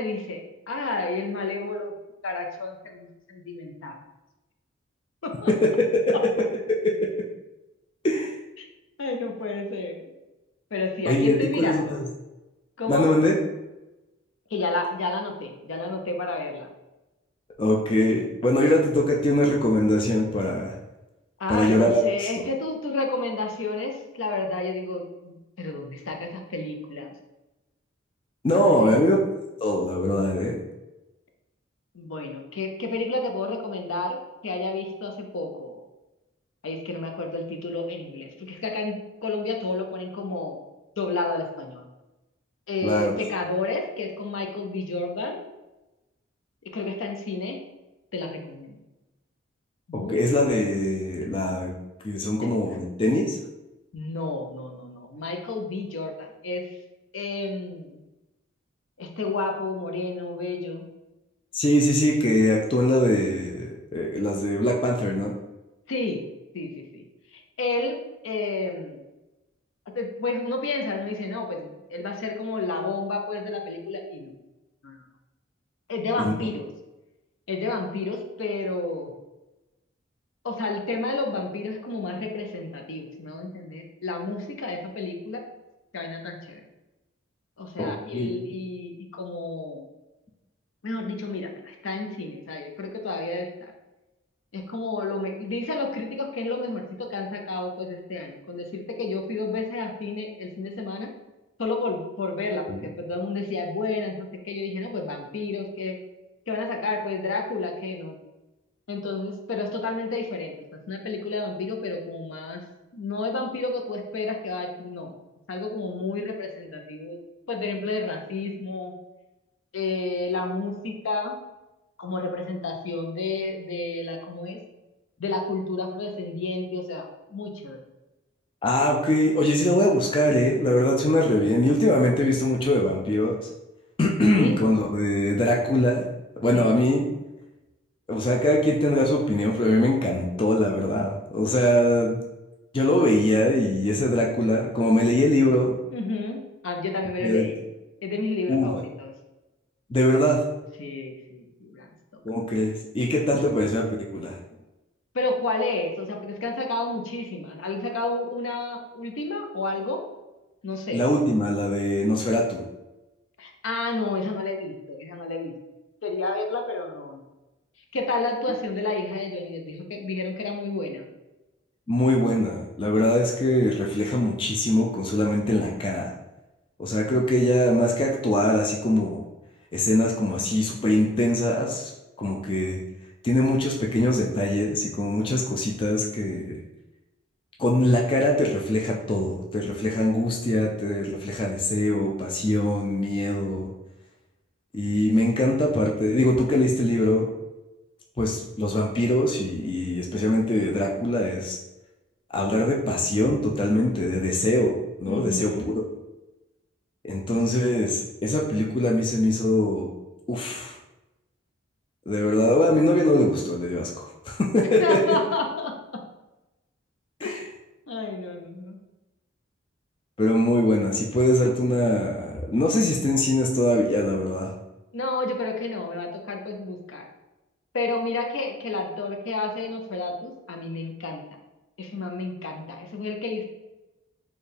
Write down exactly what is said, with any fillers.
dice, ay, el malévolo carachón se puso sentimental. Ay, no puede ser. Pero sí, aquí estoy mirando. ¿Cómo? ¿Dónde mandé? Que ya la, ya la anoté, ya la anoté para verla. Ok. Bueno, ahora te toca a ti una recomendación para, para Ay, no llorar. sé, es que tu- tus recomendaciones, la verdad, yo digo, pero ¿dónde sacas esas películas? No No, a mí sé. me gusta todo, la verdad, ¿eh? Bueno, ¿qué, qué película te puedo recomendar que haya visto hace poco? Ay, es que no me acuerdo el título en inglés, porque es que acá en Colombia todo lo ponen como doblado al español. Eh, Claro. Pecadores, que es con Michael B. Jordan, y creo que está en cine, te la recomiendo. Ok, es la Muy de la que son de- como de tenis. No, no, no, no. Michael B. Jordan es em, este guapo, moreno, bello. Sí, sí, sí, que actúa en la de eh, las de Black Panther, ¿no? Sí, sí, sí, sí. Él, em, hace- pues uno piensa, uno dice, no, pues él va a ser como la bomba, pues, de la película, y no. No, no, no. Es de No. vampiros. Es de vampiros, pero, o sea, el tema de los vampiros es como más representativo, si me hago entender. La música de esa película, qué vaina tan chévere. O sea, Ok. y, el, y, y como, mejor dicho, míratela, está en cine, o sea, yo creo que todavía debe estar. Es como lo me- dicen los críticos que es lo mejorcito que han sacado pues este año. Con decirte que yo fui dos veces al cine el fin de semana, solo por, por verla, porque pues todo el mundo decía es buena, entonces que yo dije, no, pues vampiros, ¿qué, qué van a sacar? Pues Drácula, ¿qué no? Entonces, pero es totalmente diferente. O sea, es una película de vampiro, pero como más, no el vampiro que tú esperas que va, no, es algo como muy representativo, pues de ejemplo de racismo, eh, la música como representación de, de la, ¿cómo es? De la cultura afrodescendiente, o sea, muy chévere. Ah, ok. Oye, sí lo voy a buscar, ¿eh? La verdad suena re bien. Y últimamente he visto mucho de vampiros. ¿Sí? Con lo de Drácula. Bueno, a Ujú. mí, o sea, cada quien tendrá su opinión, pero a mí me encantó, la verdad. O sea, yo lo veía y ese Drácula, como me leí el libro, Ujú. Ah, yo también me lo eh, leí. Es de mis libros uf, favoritos. de verdad, Sí, sí, sí, Bram Stoker. ¿cómo crees? ¿Y qué tal te pareció la película? Pero ¿cuál es? O sea, porque es que han sacado muchísimas. ¿Han sacado una última o algo? No La sé. última, la de Nosferatu. Ah, no, esa no la he visto, esa no la he visto. Quería verla, pero no, no. ¿Qué tal la actuación de la hija de Johnny Depp? Dijo que, dijeron que era muy buena. Muy buena. La verdad es que refleja muchísimo con solamente en la cara. O sea, creo que ella, más que actuar así como escenas como así súper intensas, como que tiene muchos pequeños detalles y como muchas cositas que con la cara te refleja todo. Te refleja angustia, te refleja deseo, pasión, miedo. Y me encanta aparte, digo, tú que leíste el libro, pues los vampiros y, y especialmente Drácula es hablar de pasión totalmente, de deseo, ¿no? Deseo Ujú. puro. Entonces, esa película a mí se me hizo, uff, de verdad, bueno, a mi novia no le gustó, le dio asco. Ay, no, no, no. Pero muy buena, si puedes darte una... No sé si está en cines todavía, la verdad. No, yo creo que no, me va a tocar pues buscar. Pero mira que, que el actor que hace de Nosferatus, a mí me encanta. Ese man me encanta. Ese fue el que hizo.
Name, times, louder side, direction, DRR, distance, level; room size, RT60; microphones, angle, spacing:
voice 1, 0.0-1.9 2.2-4.0 5.2-5.5 6.1-6.2 8.6-8.7 9.0-10.0 10.7-12.0 12.8-13.1 14.5-16.7 21.4-27.1 28.7-29.0 31.9-35.8 36.6-40.6 41.0-41.9 42.7-45.4 46.7-47.6 48.1-48.8 49.9-50.2 52.4-52.5 53.9-56.6 57.1-58.0 59.0-60.9 65.9-66.2 66.5-67.0 67.3-68.0 68.2-69.0 69.9-74.3 74.8-75.0 75.9-76.7 77.5-79.1 80.4-85.4 85.9-86.6 87.6-89.9 90.8-93.7 94.5-101.1 101.6-106.0 106.5-108.2 108.9-112.6 112.9-115.1 115.5-117.2 117.5-118.9 119.7-121.4 122.0-124.6 125.2-127.8 134.3-134.6 136.5-136.7 145.9-147.5 148.0-149.1 150.8-151.9 153.3-153.4 155.1-160.0 160.6-161.0 163.4-165.5 166.0-167.2 167.9-171.1 205.0-205.7 207.3-207.4 214.8-216.0 217.2-217.4 217.9-218.8 224.9-227.0 227.7-231.4 231.8-233.4, left 3 dB, 80° left, 4 dB, 0.6 m, -30 dB
voice 2, 5.5-6.1 6.7-7.2 8.0-8.3 11.1-12.0 12.9-13.3 17.6-20.8 21.5-22.3 28.4-29.2 29.6-30.6 42.8-43.1 49.9-51.7 52.0-53.4 61.5-65.3 76.2-76.3 87.8-88.5 102.7-102.8 128.6-133.4 134.0-136.0 136.4-137.1 138.1-142.2 142.7-145.8 147.2-147.4 148.5-148.7 149.9-150.4 152.2-154.4 160.9-162.7 171.9-176.1 176.8-179.2 179.7-181.9 182.2-182.8 183.2-186.6 187.6-193.7 194.7-197.3 198.2-201.6 202.3-205.7 207.0-209.9 210.3-210.8 212.1-215.0 217.2-217.4 220.2-224.5, left 1 dB, 25° left, 0 dB, 0.3 m, -22 dB
4.4 x 2.3 x 3.3 m, 1.0 s
head